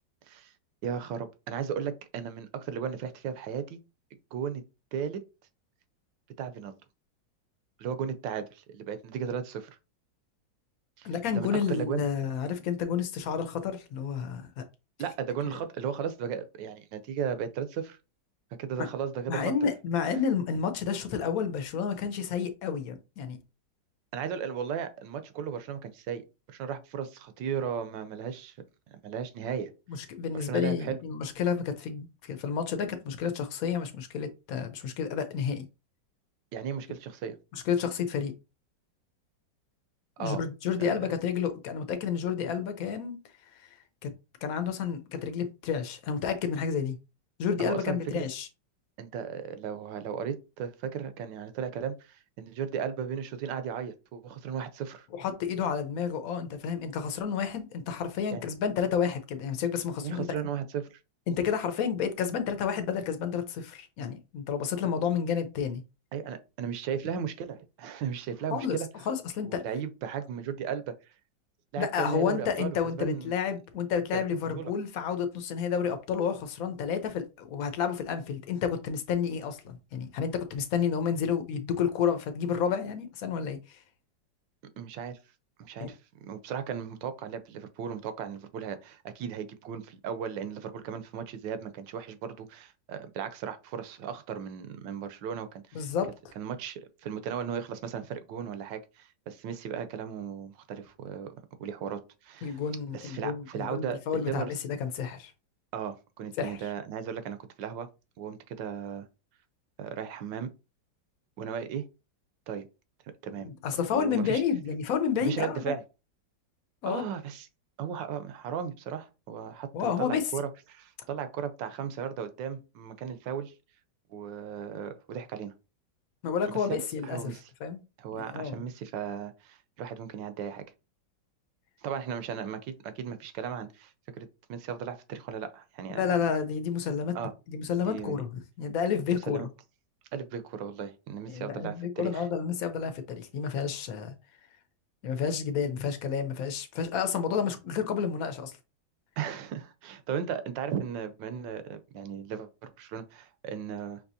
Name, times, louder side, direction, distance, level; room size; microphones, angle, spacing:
voice 1, 0.8-3.8 4.3-4.6 4.9-5.2 6.4-6.8 7.8-9.8 11.0-11.1 11.3-12.0 15.0-18.0 18.6-19.7 20.0-20.2 24.1-26.2 26.5-28.6 28.9-29.7 30.5-31.0 36.5-37.4 40.2-40.4 40.8-41.1 47.6-48.2 49.0-55.1 58.3-58.4 60.0-61.0 66.1-68.9 69.5-70.9 71.7-73.3 74.1-74.7 84.8-85.2 85.6-95.9 96.4-101.3 101.6-102.6 102.9-104.5 105.7-107.9 108.2-109.1 109.8-110.5 111.4-111.9 112.5-112.7 113.2-113.5 113.9-114.4 115.2-115.8 116.9-117.5 117.8-123.5 124.1-125.5 126.7-127.5 128.0-130.6 131.8-136.0 137.1-137.3 137.9-138.2 139.1-139.5 140.1-142.2 149.2-154.0, right 8 dB, 75° right, 1.3 m, -36 dB
voice 2, 11.0-14.6 15.4-15.5 19.3-23.4 29.9-35.7 37.5-38.3 40.2-43.2 43.6-43.7 44.0-44.1 44.4-47.0 47.4-48.5 55.1-60.2 61.3-65.8 68.5-68.8 69.1-69.6 71.8-83.8 85.8-85.9 95.7-96.1 102.4-105.3 106.4-106.6 113.4-115.8 116.8-117.1 119.7-120.3 126.2-127.8 128.1-128.5 136.0-137.2 137.5-139.5 141.3-144.1 145.0-148.6, left 7 dB, 60° left, 1.0 m, -30 dB
6.0 x 2.9 x 2.7 m
omnidirectional pair, 2.0 m